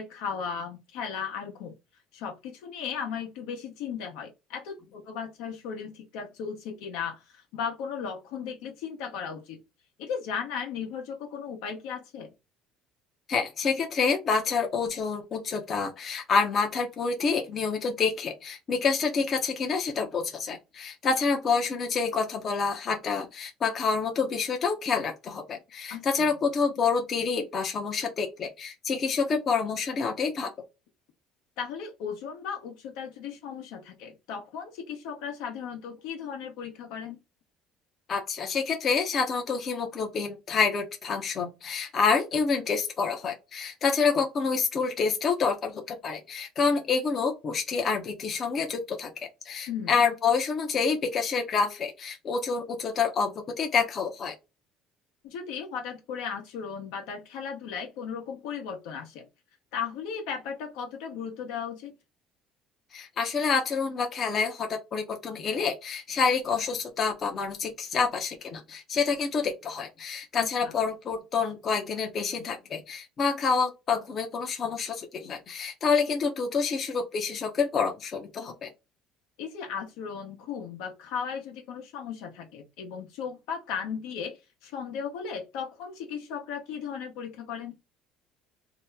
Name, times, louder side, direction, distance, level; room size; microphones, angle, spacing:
voice 1, 0.0-1.7 2.1-9.6 10.0-12.3 25.9-26.3 31.6-37.2 49.7-50.0 55.2-59.3 59.7-61.9 70.4-70.7 79.4-87.8, left 7 dB, 80° left, 0.9 m, -36 dB
voice 2, 13.3-30.5 38.1-54.3 62.9-78.7, left 5 dB, 40° left, 0.7 m, -28 dB
2.8 x 2.2 x 3.5 m
cardioid pair, 115°, 0 cm